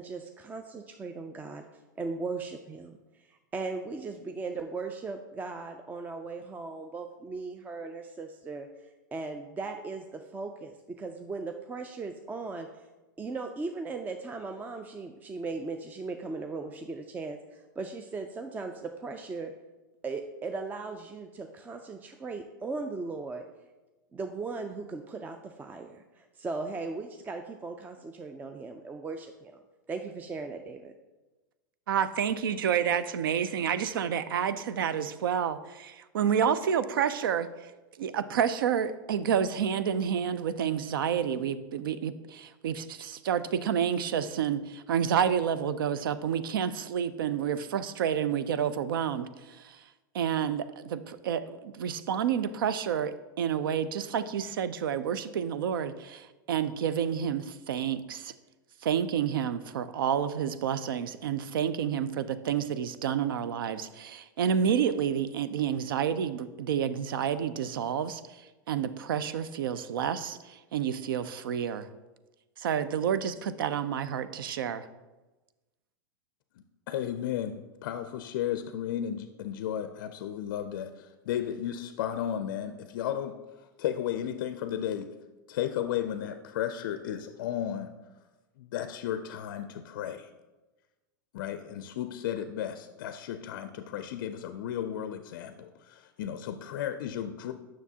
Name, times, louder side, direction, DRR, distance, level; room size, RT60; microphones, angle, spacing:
voice 1, 0.0-1.7 2.0-8.7 9.1-12.9 13.2-19.5 20.0-23.4 24.1-29.6 29.9-30.9, right 3 dB, 15° right, 5 dB, 0.3 m, -38 dB
voice 2, 31.9-37.5 38.0-49.8 50.1-58.3 58.8-68.2 68.7-71.9 72.6-74.9, right 8 dB, 85° right, 13 dB, 0.4 m, -29 dB
voice 3, 76.9-83.4 83.8-85.1 85.5-87.9 88.6-90.3 91.3-97.5, left 10 dB, 70° left, 10 dB, 0.4 m, -34 dB
7.1 x 6.1 x 2.8 m, 1.1 s
hypercardioid pair, 110°, 11 cm